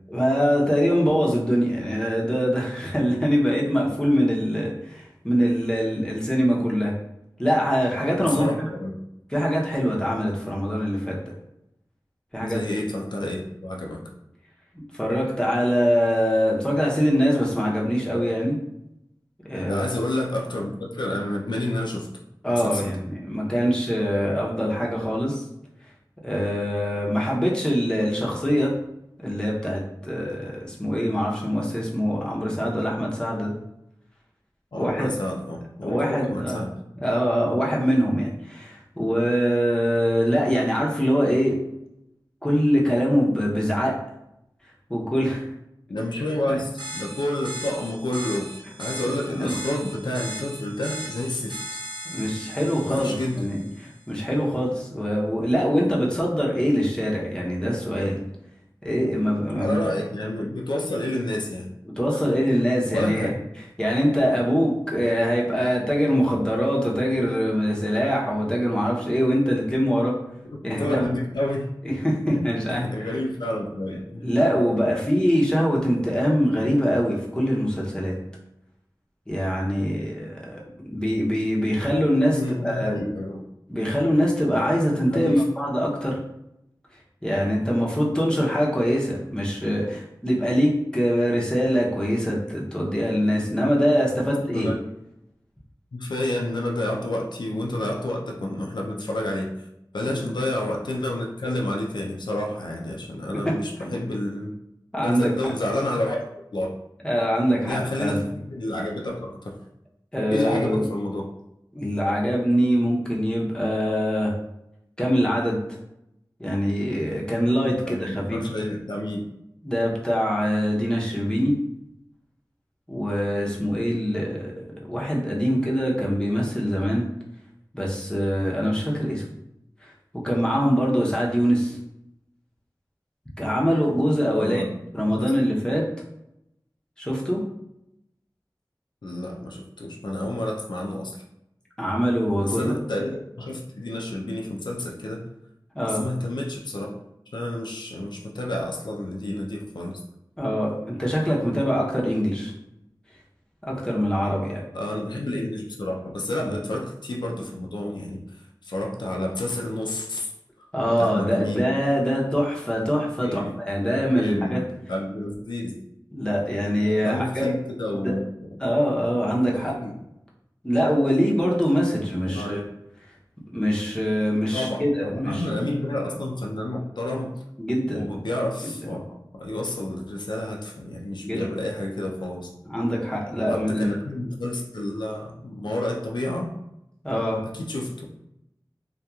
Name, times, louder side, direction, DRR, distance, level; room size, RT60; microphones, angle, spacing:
voice 1, 0.1-6.9 7.4-8.7 9.3-11.2 12.3-12.6 14.7-18.6 19.5-19.8 22.4-25.4 26.2-28.7 29.2-33.5 34.7-35.1 35.8-36.6 37.0-41.6 42.4-43.9 44.9-45.4 46.5-46.6 49.3-49.5 52.0-58.2 58.8-59.8 62.0-63.3 63.8-70.1 70.6-71.0 71.8-73.1 74.2-78.2 79.3-82.9 83.7-86.2 87.2-94.7 100.0-100.2 103.4-103.9 104.9-105.3 107.0-108.2 110.1-110.9 111.7-114.3 115.0-115.6 116.4-118.4 119.6-121.5 122.9-127.0 127.7-129.2 130.1-131.8 133.4-134.6 134.9-135.8 137.0-137.4 141.8-142.7 145.7-146.0 150.4-152.5 153.7-154.6 156.4-156.6 160.7-164.6 166.1-167.5 168.0-168.1 168.6-169.7 170.6-172.6 173.5-175.5 177.6-178.1 178.9-179.0 181.2-181.4 182.7-183.9 187.0-187.4, equal, 10° left, -4 dB, 0.6 m, -23 dB
voice 2, 8.2-9.0 12.4-14.0 19.7-22.1 22.5-22.9 34.7-36.7 45.9-51.8 52.8-53.5 59.5-61.7 62.1-62.3 62.9-63.3 70.7-71.7 72.3-74.3 82.3-83.4 85.1-85.4 94.3-94.8 95.9-99.5 99.9-104.5 105.0-106.8 107.6-109.5 110.3-111.3 117.6-119.3 134.4-135.3 139.0-141.2 142.4-145.3 145.8-146.9 147.3-150.0 154.7-160.3 160.6-160.7 161.0-161.7 163.2-163.5 164.1-164.6 164.9-165.8 167.0-168.5 169.5-169.9 172.2-172.6 174.5-177.3 177.9-182.5 183.5-186.5 187.5-188.1, left 1 dB, 70° left, 0 dB, 0.4 m, -29 dB
sound 1, 46.8-53.9, right 1 dB, 80° right, 0.7 m, -38 dB
2.8 x 2.2 x 2.3 m, 0.83 s
wide cardioid pair, 45°, 8 cm